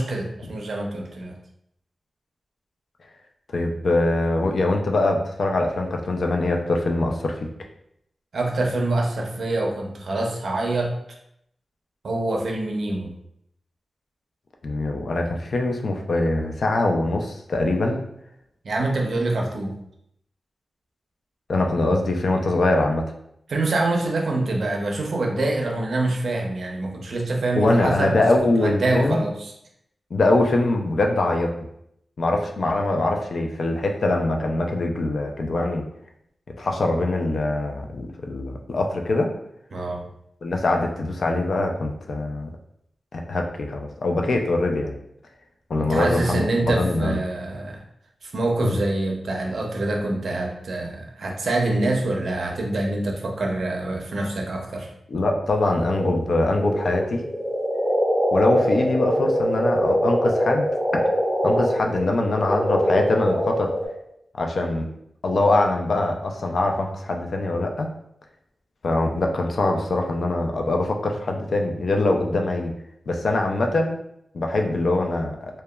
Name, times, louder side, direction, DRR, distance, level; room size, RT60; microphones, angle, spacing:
voice 1, 0.0-1.3 8.3-10.9 12.0-13.1 18.6-19.7 23.5-28.2 28.6-29.5 39.7-40.0 45.8-47.8 48.2-54.9, right 2 dB, 75° right, 0 dB, 0.5 m, -25 dB
voice 2, 3.5-7.4 14.6-18.0 21.5-23.1 27.6-29.2 30.1-31.5 32.2-35.9 36.6-39.3 40.4-42.5 43.1-44.9 45.7-47.2 48.6-48.8 55.1-57.2 58.3-61.0 61.4-63.7 64.4-64.9 65.2-67.9 68.8-72.7 73.1-74.0 74.3-75.4, left 2 dB, 65° left, 2 dB, 0.3 m, -23 dB
sound 1, 55.8-63.9, equal, 5° left, 0.7 m, -23 dB
2.8 x 2.1 x 2.2 m, 0.76 s
wide cardioid pair, 110°, 0 cm